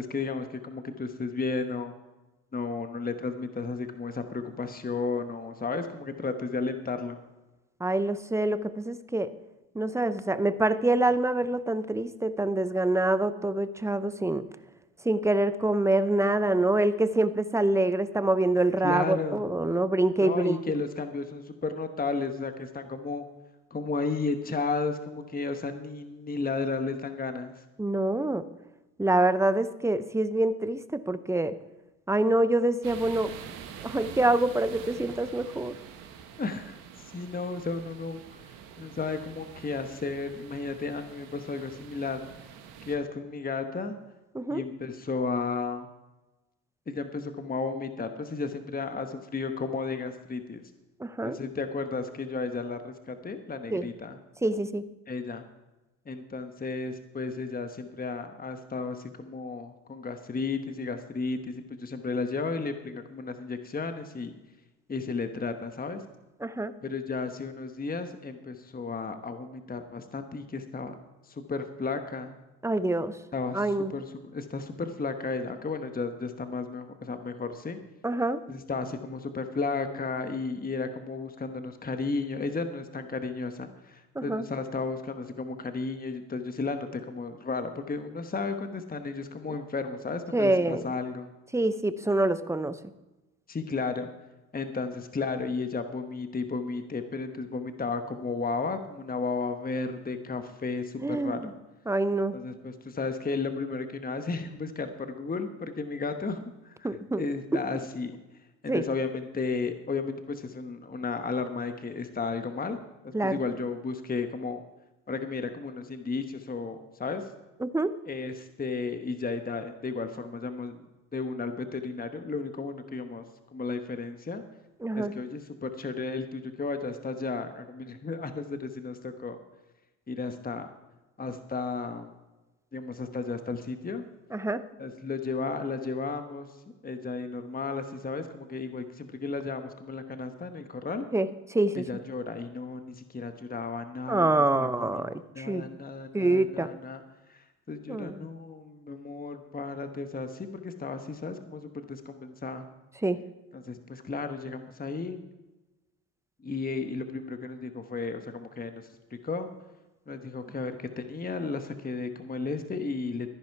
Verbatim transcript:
es que digamos que como que tú estés bien, no, no, no le transmitas así como esa preocupación o, ¿sabes? Como que trates de alentarlo. Ay, lo sé, lo que pasa es que, no sabes, o sea, me partía el alma verlo tan triste, tan desganado, todo echado sin, sin querer comer nada, ¿no? Él que siempre es alegre, está moviendo el rabo, Claro, todo, ¿no? Brinque y no, y que brinque. los cambios son súper notables, o sea, que están como, como ahí echados, como que, o sea, ni, ni ladrar les dan ganas. No, la verdad es que sí es bien triste porque, ay, no, yo decía, bueno, ay, ¿qué hago para que te sientas mejor? Sí, no, o sea, uno no, no sabe cómo qué hacer. Imagínate, a mí me pasó algo similar, que es con mi gata y Ujú. empezó a, ella empezó como a vomitar, pues ella siempre ha, ha sufrido como de gastritis. No Ajá, sé si te acuerdas que yo a ella la rescaté, la sí, negrita, sí, sí, sí. ella. Entonces, pues ella siempre ha, ha estado así como con gastritis y gastritis y pues yo siempre la llevo y le aplico como unas inyecciones y, y se le trata, ¿sabes? Ajá. Pero ya hace unos días empezó a, a vomitar bastante y que estaba súper flaca. Ay, Dios. Estaba Ay, no. súper, sú- está súper flaca ella, aunque bueno, ya, ya está más mejor, o sea, mejor sí. Ajá. Pues estaba así como súper flaca y, y era como buscándonos cariño. Ella no es tan cariñosa, entonces o Ajá. sea, estaba buscando así como cariño y entonces yo sí la noté como rara, porque uno sabe cuando están ellos como enfermos, ¿sabes? Cuando les pasa Sí, algo. sí, sí, pues uno los conoce. Sí, claro. Entonces, claro, y ella vomite y vomite, pero entonces vomitaba como baba, como una baba verde, café, súper raro. Ay, no. Entonces, pues tú sabes que lo primero que uno hace es buscar por Google, porque mi gato está así. Entonces, Sí, obviamente, obviamente, pues es un- una alarma de que está algo mal. Entonces, pues igual claro. yo busqué como para que me diera como unos indicios o, ¿sabes? Ujú. Este, y ya y da- de igual forma llamamos de una al veterinario. Lo único bueno que digamos, como la diferencia, es Ajá. que, oye, súper chévere el tuyo que vaya hasta allá. A mí- a nosotros sí nos tocó ir hasta, hasta, digamos, hasta allá, hasta el sitio. Ajá. Es- Lo lleva, la llevamos, ella ahí normal, así, ¿sabes? Como que igual que siempre que la llevamos como en la canasta, en el corral, Sí, sí, sí, ella sí. llora y no, ni siquiera lloraba nada, no estaba Ay, llorando nada, nada, nada, chiquita. nada, nada. Entonces llora, Mm, no, mi amor, párate, o sea, sí, porque estaba así, ¿sabes? Como súper descompensada. Sí. Entonces, pues claro, llegamos ahí y, y lo primero que nos dijo fue, o sea, como que nos explicó, nos dijo que a ver qué tenía, la saqué de como el este y le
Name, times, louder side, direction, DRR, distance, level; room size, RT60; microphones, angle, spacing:
voice 1, 0.0-1.9 2.5-7.2 18.8-19.4 20.2-23.2 23.7-27.5 36.4-36.8 37.1-42.2 42.9-44.0 44.5-45.9 46.9-50.6 51.2-54.2 55.1-55.4 56.1-64.3 64.9-66.0 66.8-70.9 71.3-72.3 73.3-77.8 78.5-91.3 93.5-94.1 94.5-101.5 102.3-106.4 106.6-108.2 108.6-112.8 113.0-114.6 115.1-117.2 118.1-120.8 121.1-123.2 123.5-124.4 124.9-129.4 130.1-130.7 131.2-132.1 132.7-134.0 134.8-136.5 136.8-141.1 141.7-147.0 147.3-152.6 153.5-155.2 156.4-158.8 159.2-159.5 160.1-163.3, left 4 dB, 20° left, 8 dB, 1.2 m, -33 dB
voice 2, 7.8-9.3 9.7-14.4 15.0-20.6 27.8-28.5 29.0-31.6 32.1-33.4 33.8-35.7 44.3-44.6 51.0-51.4 53.7-53.9 54.4-54.8 66.4-66.7 72.6-73.1 73.5-73.9 78.0-78.4 84.1-84.4 90.3-90.8 91.5-92.8 101.0-101.4 101.9-102.4 106.8-107.2 107.7-107.8 108.7-108.8 113.1-113.4 117.6-117.9 124.8-125.1 134.3-134.6 141.1-141.9 144.1-145.6 146.1-146.7 147.9-148.3 153.0-153.2, right 2 dB, 5° right, 13 dB, 0.8 m, -26 dB
sound 1, 32.8-43.0, right 7 dB, 75° right, 1.6 m, -46 dB
14.0 x 10.5 x 4.7 m, 1.1 s
hypercardioid pair, 55°, 41 cm